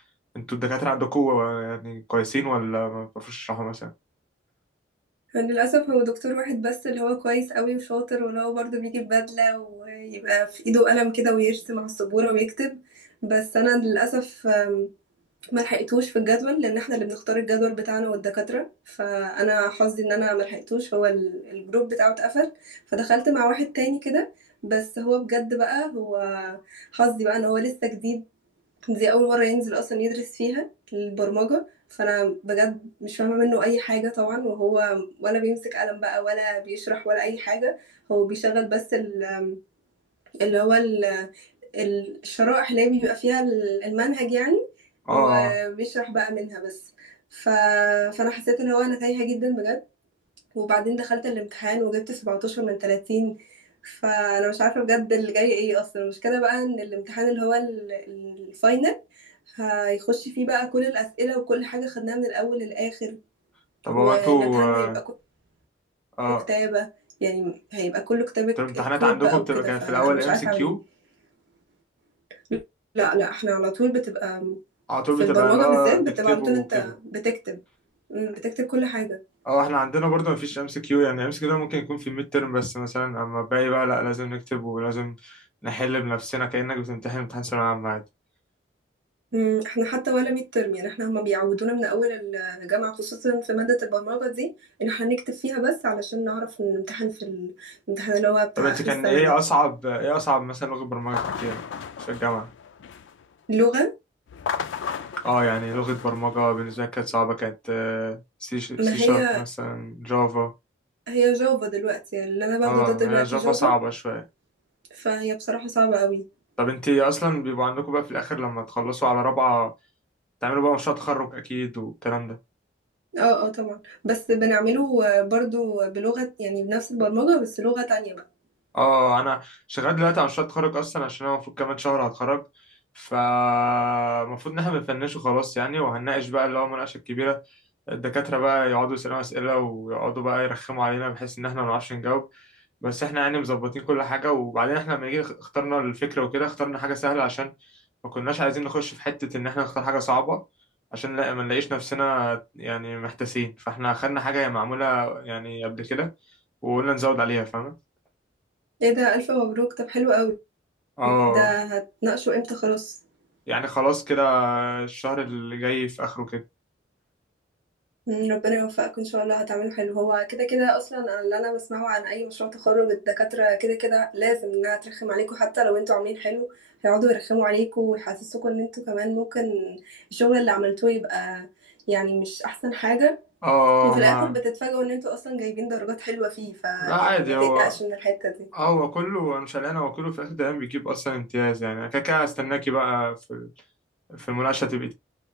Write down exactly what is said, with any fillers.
انتوا الدكاترة عندكم يعني كويسين ولا ما بتعرفوش تشرحوا مثلا؟ للأسف هو دكتور واحد بس اللي هو كويس قوي وشاطر، واللي هو برضه بيجي ببدلة ويبقى في ايده قلم كده ويرسم على السبورة ويكتب. بس أنا للأسف آم، ما لحقتوش في الجدول، لأن احنا اللي بنختار الجدول بتاعنا والدكاترة. فأنا حظي إن أنا ما لحقتوش، هو ال- الجروب بتاعه اتقفل، فدخلت مع واحد تاني كده. بس هو بجد بقى هو حظي بقى إن هو لسه جديد، دي أول مرة ينزل أصلا يدرس فيها البرمجة. فأنا بجد مش فاهمة منه أي حاجة طبعا، وهو ولا بيمسك قلم بقى ولا بيشرح ولا أي حاجة. هو بيشغل بس ال- اللي هو ال- الشرائح اللي هي بيبقى فيها ال- المنهج يعني، اه اه. وبيشرح بقى منها بس. ف... فأنا حسيت إن هو أنا تايهة جدا بجد. وبعدين دخلت الامتحان وجبت سبعتاشر من تلاتين. فانا مش عارفه بجد اللي جاي ايه اصلا. المشكله بقى ان الامتحان اللي هو ال- الفاينل هيخش فيه بقى كل الاسئله وكل حاجه خدناها من الاول للاخر. طب هو انتوا والامتحان اه هيبقى كله اه، كتابه، يعني هيبقى كله كتابه انتوا الامتحانات الكود بقى عندكم بتبقى وكده، كانت في فانا الأول مش ام سي عارفه اعمل كيو؟ ايه. لا لا، احنا على طول بتبقى على طول في بتبقى اللي البرمجه بالذات، هو بتبقى على طول تكتبوا انت كده. بتكتب. مم، بتكتب كل حاجه. اه احنا عندنا برضه مفيش ام سي كيو، يعني ام سي كيو ده ممكن يكون في الميد ترم بس مثلا، اما باقي بقى لا لازم نكتب ولازم نحل بنفسنا كأنك بتمتحن امتحان ثانوية عامة عادي. مم، احنا حتى ولا ميد ترم، يعني احنا هما بيعودونا من اول الجامعة خصوصا في مادة البرمجة دي ان احنا نكتب فيها بس علشان نعرف نمتحن في الامتحان اللي هو طب بتاع انت اخر كان السنة ايه ده. اصعب ايه اصعب مثلا لغة برمجة خدتيها في الجامعة؟ اللغة اه يعني لغة برمجة بالنسبة لك كانت صعبة، كانت آه، سي ما سي شارب هي مثلا، جافا؟ هي جافا دلوقتي، يعني اللي انا باخده ده اه هي دلوقتي جافا جافا. صعبة شوية. فهي بصراحة صعبة قوي. طب انت اصلا بيبقى عندكم بقى في الاخر لما تخلصوا على رابعة تعملوا بقى مشروع تخرج اكيد والكلام ده؟ اه اه طبعا، بس بنعمله برضو بلغة، يعني بنفس البرمجة بس لغة تانية بقى. اه انا شغال دلوقتي على مشروع تخرج اصلا، عشان انا المفروض كمان شهر هتخرج. فالمفروض ان احنا بنفنشه خلاص يعني، وهنناقش بقى اللي هو المناقشه الكبيره. الدكاتره بقى يقعدوا يسالوا اسئله ويقعدوا بقى يرخموا علينا بحيث ان احنا ما نعرفش نجاوب. بس احنا يعني مظبطين كل حاجه. وبعدين احنا لما جينا اخترنا الفكره وكده اخترنا حاجه سهله، عشان ما كناش عايزين نخش في حته ان احنا نختار حاجه صعبه، عشان لا ما نلاقيش نفسنا يعني محتاسين. فاحنا خدنا حاجه هي معموله يعني قبل كده وقلنا نزود عليها، فاهم؟ ايه ده، الف مبروك، طب حلو قوي. اه ده هتناقشوا امتى خلاص؟ يعني خلاص كده، الشهر اللي جاي في آخره كده. مم، ربنا يوفقكم ان شاء الله، هتعملوا حلو. هو كده كده اصلا أنا اللي انا بسمعه عن اي مشروع تخرج، الدكاتره كده كده لازم انها ترخم عليكم، حتى لو انتوا عاملين حلو هيقعدوا يرخموا عليكم ويحسسوكم ان انتوا كمان ممكن الشغل اللي عملتوه يبقى يعني مش احسن حاجه. اه وفي الاخر ما بتتفاجئوا ان انتوا اصلا جايبين درجات حلوه فيه، لا فيعني عادي، ما هو تقلقش من الحته دي. اه هو كله انا مش قلقان، هو كله في آخر الأيام بيجيب أصلا امتياز يعني. أنا كده كده هستناكي بقى في في المناقشة تبقي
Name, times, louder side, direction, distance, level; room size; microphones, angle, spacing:
voice 1, 0.3-3.9 45.1-45.5 63.8-65.0 66.2-66.4 68.6-70.8 74.9-76.0 76.3-76.9 79.4-88.0 98.6-101.6 102.1-102.5 105.2-110.5 112.6-114.2 116.6-119.7 120.4-122.4 128.7-132.4 133.0-137.4 137.9-142.3 142.8-147.5 148.1-150.4 150.9-156.1 156.6-157.7 161.0-161.5 163.5-166.4 183.4-184.3 186.8-187.7 188.5-193.5 194.1-194.9, right 1 dB, 5° left, 0.8 m, -24 dB
voice 2, 5.3-12.8 13.2-14.9 15.5-24.3 24.6-28.2 28.9-31.6 32.0-37.7 38.1-39.6 40.4-41.4 41.7-44.7 45.1-46.7 47.0-49.8 50.5-53.4 53.8-59.0 59.5-63.2 64.0-64.9 66.5-66.9 67.2-70.7 72.5-72.6 72.9-74.6 75.2-77.6 78.1-79.2 89.3-94.5 94.8-99.3 103.5-103.9 108.8-109.4 111.1-113.7 115.0-116.2 123.1-128.2 158.8-160.3 161.3-162.9 168.1-176.5 176.8-181.5 181.9-183.2 183.8-188.5, right 3 dB, 75° right, 0.7 m, -23 dB
sound 1, 101.0-103.2 104.3-106.8, left 6 dB, 85° left, 0.3 m, -34 dB
2.8 x 2.2 x 3.1 m
head